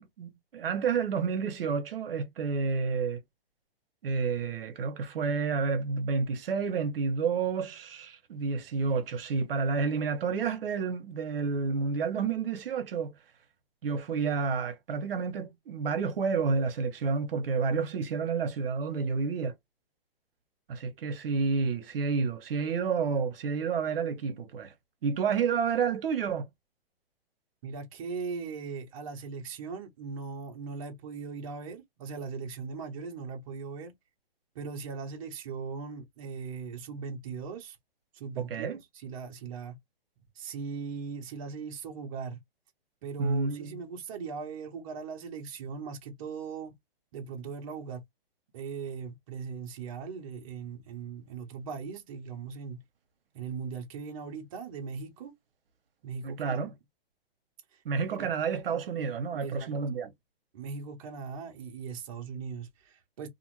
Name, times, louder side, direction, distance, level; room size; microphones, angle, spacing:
voice 1, 0.0-3.2 4.0-13.2 13.8-19.5 20.7-24.7 25.0-26.5 38.4-38.8 43.2-43.8 56.2-56.7 57.8-60.1, right 5 dB, 65° right, 0.8 m, -30 dB
voice 2, 27.6-33.9 34.5-37.8 38.1-39.8 40.4-42.4 43.0-46.7 47.1-48.0 48.5-52.8 53.3-55.3 56.0-56.7 57.7-57.8 59.4-59.7 60.5-63.3, right 5 dB, 35° right, 0.7 m, -39 dB
2.5 x 2.4 x 3.0 m
hypercardioid pair, 155°, 31 cm